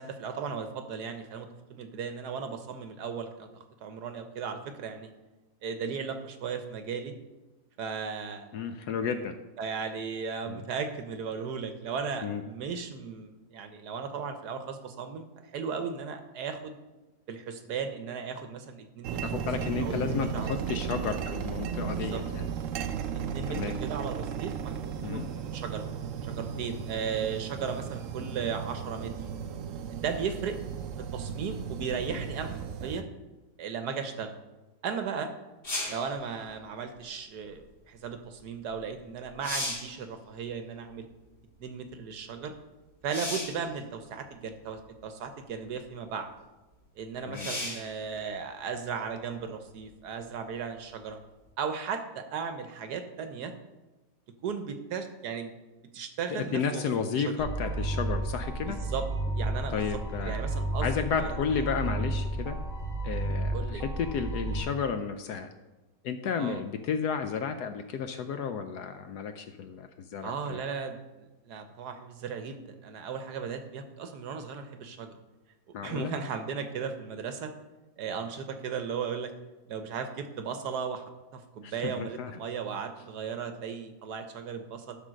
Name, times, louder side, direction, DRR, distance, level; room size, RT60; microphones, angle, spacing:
voice 1, 0.0-3.5 3.8-5.1 5.6-7.2 7.8-8.7 9.6-16.8 17.3-19.2 19.8-20.6 22.1-22.2 23.1-24.7 25.0-25.8 26.2-29.1 29.9-30.6 31.0-33.1 33.6-34.4 34.8-35.3 35.9-41.1 41.6-42.5 43.0-46.3 47.0-51.2 51.6-53.5 54.4-55.5 55.9-56.9 57.2-57.3 58.7-59.1 59.4-60.9 61.2-61.4 63.5-63.8 66.4-66.6 70.2-75.1 75.8-77.5 78.0-79.3 79.7-85.0, right 6 dB, 65° right, 8 dB, 1.2 m, -36 dB
voice 2, 8.5-9.3 10.5-10.6 12.2-12.4 19.2-22.5 23.5-23.8 25.0-25.3 47.3-47.5 56.3-58.8 59.7-60.4 60.8-62.6 63.0-65.5 66.0-70.6 75.7-76.1 81.6-82.3, left 6 dB, 70° left, 8 dB, 1.0 m, -32 dB
sound 1, 19.0-33.0, right 7 dB, 80° right, 0.7 m, -35 dB
sound 2, 35.6-36.1 38.7-38.8 39.2-40.0 43.1-43.6 44.6-44.7 47.3-47.9 51.5-51.6, left 1 dB, 35° left, 3.3 m, -34 dB
sound 3, 57.4-64.6, right 2 dB, 5° right, 0.6 m, -32 dB
11.5 x 3.8 x 6.2 m, 1.1 s
omnidirectional pair, 2.0 m